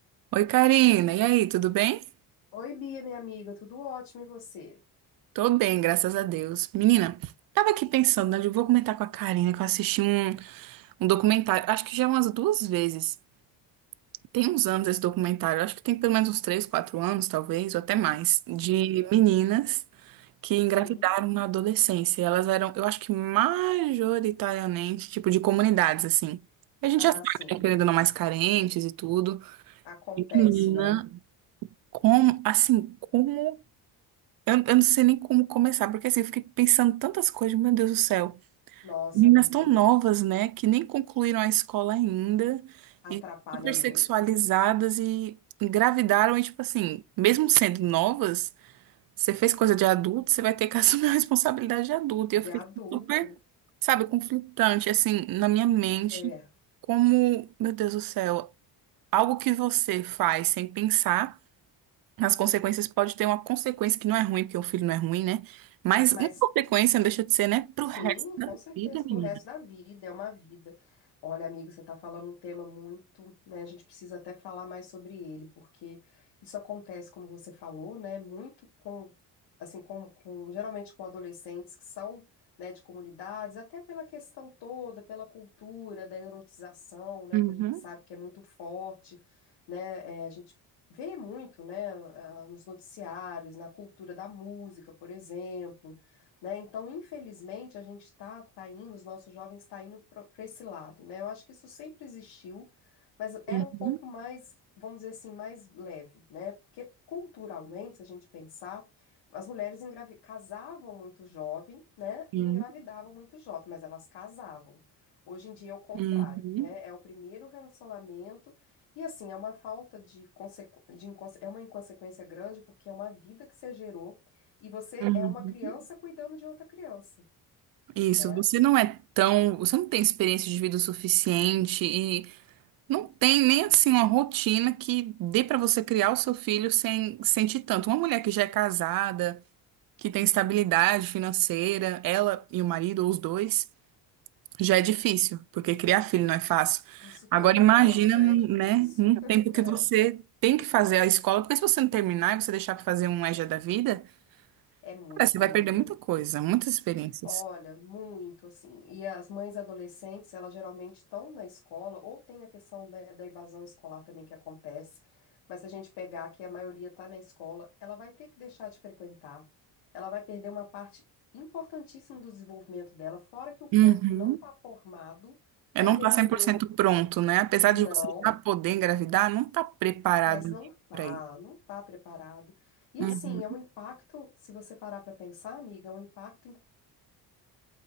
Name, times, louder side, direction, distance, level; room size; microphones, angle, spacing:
voice 1, 0.3-2.0 5.4-7.2 7.6-13.1 14.3-19.8 20.1-20.2 20.4-26.4 26.8-29.6 30.3-31.1 32.0-33.6 34.5-38.4 39.1-42.7 43.1-43.2 43.6-48.5 49.2-52.5 52.9-53.3 53.8-56.2 56.9-58.5 59.1-61.3 62.2-68.5 68.8-69.3 87.3-87.8 103.5-104.0 112.3-112.6 115.9-116.7 125.0-125.7 128.0-132.4 132.9-139.4 140.0-143.6 144.6-154.1 155.2-157.2 173.7-174.4 175.7-177.9 178.2-180.6 180.9-181.2 183.0-183.4, right 16 dB, 55° right, 0.5 m, -25 dB
voice 2, 2.5-4.8 18.7-18.9 20.7-21.1 27.0-27.6 29.8-31.0 38.8-39.7 43.0-44.3 52.3-53.3 56.1-56.5 66.1-66.4 67.8-79.1 79.6-82.2 82.6-90.4 90.9-104.5 104.8-109.1 109.3-114.7 115.3-118.4 119.0-124.2 124.6-127.1 128.1-128.5 147.0-149.9 154.8-155.9 157.2-169.4 169.9-171.0 171.3-175.3 175.8-176.6 177.7-178.3 180.2-186.6, left 7 dB, 85° left, 2.0 m, -42 dB
8.2 x 4.3 x 2.7 m
cardioid pair, 115°, 41 cm